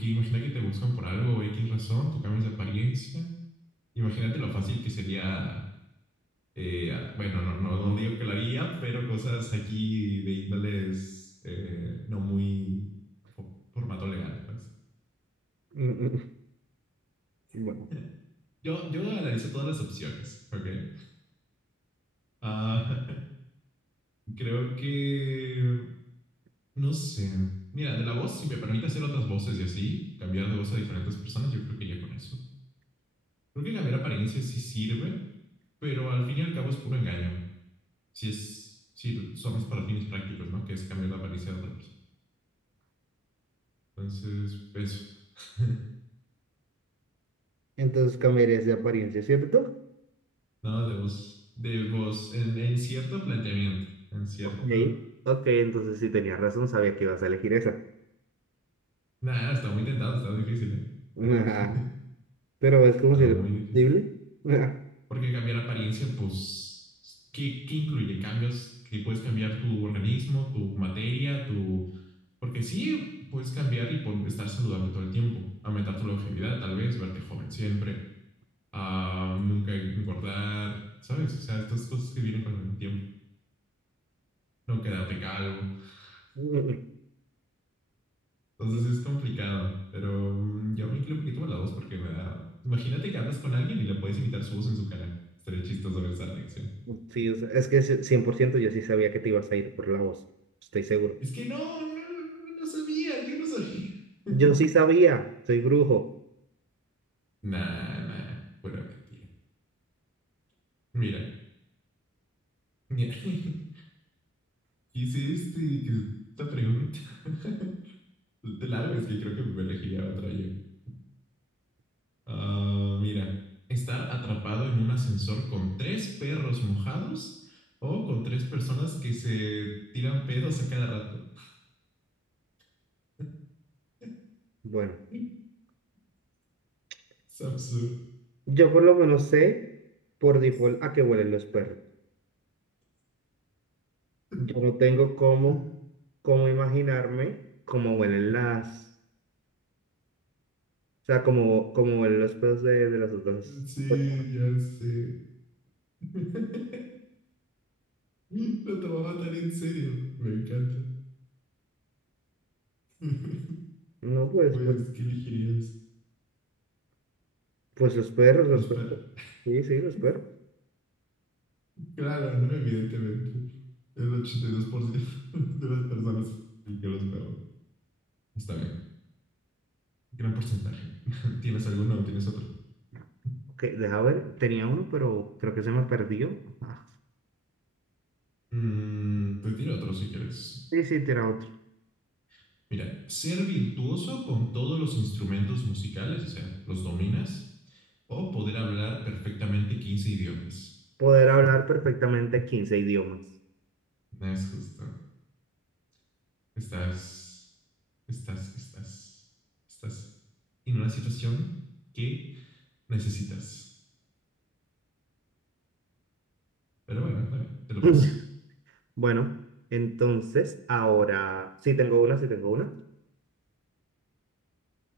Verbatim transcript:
imagina que te buscan por algo o X razón, tú cambias de apariencia. Imagínate lo fácil que sería, eh, bueno, no, no, no digo que lo haría, pero cosas aquí de índoles eh, no muy formato legal, pues. Mm, mm. Bueno, Yo, yo analizo todas las opciones, ¿ok? Ah, creo que, no sé. Mira, de la voz, si me permite hacer otras voces y así, cambiar de voz a diferentes personas, yo creo que ya con eso. Creo que cambiar apariencia sí sirve, pero al fin y al cabo es puro engaño. Si es, si somos para fines prácticos, ¿no? Que es cambiar la apariencia de otra persona. Entonces, eso. entonces cambiarías de apariencia, ¿cierto? No, de voz, de voz, en, en cierto planteamiento, en Ok, cierto. ok, entonces sí tenías razón, sabía que ibas a elegir esa. Nada, está muy tentado, está difícil, ¿eh? Ajá. Pero es como si Está era muy difícil. posible. Ajá. Porque cambiar apariencia, pues, ¿qué, qué incluye? Cambios que puedes cambiar tu organismo, tu materia, tu... Porque sí, puedes cambiar y por estar saludable todo el tiempo, aumentar tu longevidad, tal vez, verte joven siempre, a nunca engordar, ¿sabes? O sea, estas cosas que vienen con el tiempo. No quedarte calvo. Entonces es complicado, pero mm, yo me inclino un poquito por la voz porque me da... Imagínate que hablas con alguien y le puedes imitar su voz en su cara. Estaría chistoso ver esa reacción. Sí, o sea, es que ese cien por ciento yo sí sabía que te ibas a ir por la voz, estoy seguro. Es que no, no, no, no sabía, yo no sabía. Yo sí sabía, soy brujo. Nah, nah, pura mentira. Mira, mira, hice este, esta pregunta. Te la es que creo que me elegiría otra yo. Ah, mira, estar atrapado en un ascensor con tres perros mojados o con tres personas que se tiran pedos a cada rato. Bueno, Es absurdo. yo por lo menos sé por default a qué huelen los perros. Yo no tengo cómo, cómo imaginarme cómo huelen las, o sea, cómo, cómo huelen los pedos de, de las otras personas. Sí, ya sé. No te voy a matar en serio. Me encanta. No, pues, pues, Pues, ¿qué elegirías? pues los perros, los Los perros. perros. Sí, sí, los perros. Claro, no, evidentemente. El ochenta y dos por ciento de las personas que los perros. Está bien. Gran porcentaje. ¿Tienes alguno o tienes otro? Ok, deja ver, tenía uno, pero creo que se me perdió. Ah, Mm, pues tira otro si quieres. sí, sí, tira otro. Mira, ser virtuoso con todos los instrumentos musicales, o sea, los dominas, o poder hablar perfectamente quince idiomas. Poder hablar perfectamente quince idiomas. No es justo. Estás, estás, estás, estás en una situación que necesitas. Pero bueno, está bien, te lo paso. Bueno, entonces ahora sí tengo una, sí tengo una.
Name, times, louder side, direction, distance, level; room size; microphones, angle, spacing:
voice 1, 0.0-3.3 3.9-5.6 6.6-12.9 13.7-14.6 17.9-18.0 18.6-20.9 22.4-23.2 24.3-25.9 26.8-32.4 33.5-35.2 35.8-37.4 38.1-41.7 44.0-45.0 45.4-45.8 50.6-53.8 54.1-54.9 59.2-60.9 61.7-61.9 63.1-63.6 65.1-66.8 67.0-71.9 72.4-78.0 78.7-80.8 81.1-83.0 84.7-86.2 88.6-95.1 95.5-96.7 101.2-103.9 104.3-104.4 107.4-108.3 108.6-109.2 110.9-111.3 112.9-113.6 114.9-116.1 116.4-117.7 118.4-120.5 120.9-121.0 122.3-123.3 123.7-131.0 131.4-131.5 135.1-135.2 137.3-138.0 145.5-145.6 153.4-155.2 156.1-156.8 158.3-160.9 163.0-163.4 164.5-165.7 168.5-168.9 169.2-169.3 169.9-170.0 172.0-173.5 174.0-176.3 176.6-177.4 178.3-178.7 180.1-182.5 188.5-190.6 192.7-197.4 198.1-200.7 204.2-204.9 206.6-207.4 208.1-209.1 209.8-210.0 210.7-211.5 211.9-212.2 212.9-213.6 216.9-218.1, equal, 5° left, 2.4 m, -31 dB
voice 2, 15.7-16.2 17.5-17.9 47.8-49.7 54.4-54.9 55.3-57.8 61.2-61.8 62.6-63.4 63.7-64.1 64.4-64.8 86.4-86.8 88.7-88.8 96.9-100.2 100.7-101.2 104.3-106.1 134.6-135.0 138.5-139.6 140.2-141.7 144.4-145.6 146.2-147.4 147.7-148.7 151.1-153.4 164.0-164.7 167.8-168.7 169.5-170.2 182.9-183.0 183.6-186.8 190.7-191.4 201.0-203.2 217.8-218.1 219.0-219.3 219.7-222.7, right 4 dB, 55° right, 0.5 m, -23 dB
11.5 x 6.2 x 4.2 m
head